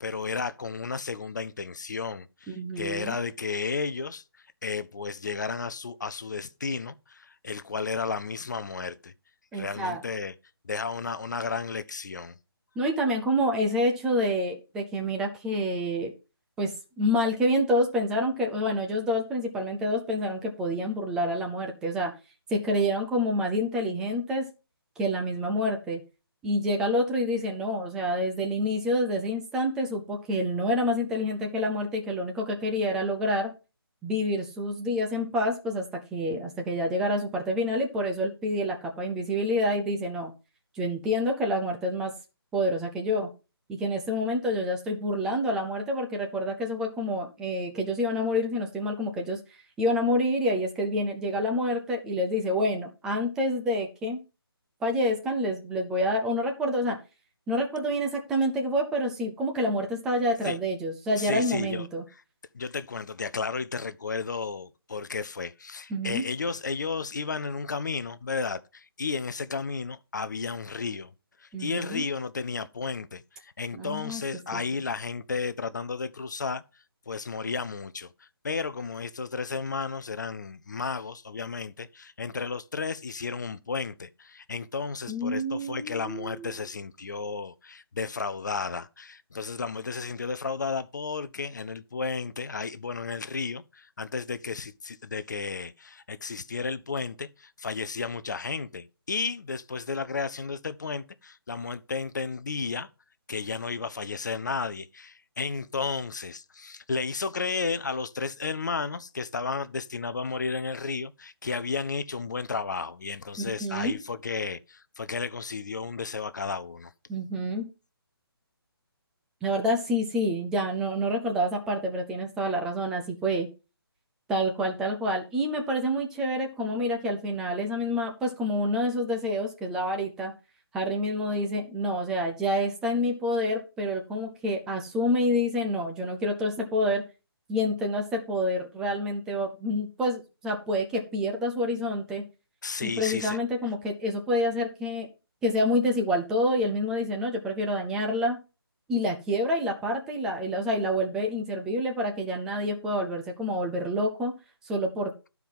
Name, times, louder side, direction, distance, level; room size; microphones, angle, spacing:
voice 1, 0.0-4.2 4.6-9.1 9.5-10.3 10.6-12.3 60.4-60.6 61.2-61.9 62.5-71.1 71.4-76.6 77.1-102.9 103.3-116.9 142.6-143.4, left 4 dB, 50° left, 0.6 m, -33 dB
voice 2, 2.5-3.2 9.5-10.0 12.8-16.1 16.6-22.1 22.5-24.5 25.0-26.0 26.4-33.5 34.0-35.9 36.1-40.3 40.8-42.1 42.5-43.3 43.7-49.4 49.8-54.2 54.8-57.0 57.5-62.0 65.9-66.3 71.5-72.0 73.8-74.2 74.5-74.6 85.1-86.5 113.4-113.9 117.1-117.7 119.4-123.5 124.3-130.3 130.7-137.0 137.5-142.2 142.8-145.1 145.4-148.4 148.9-154.3 154.6-155.1, equal, 5° right, 0.5 m, -28 dB
11.5 x 4.7 x 5.4 m
figure-of-eight pair, 150°, 13 cm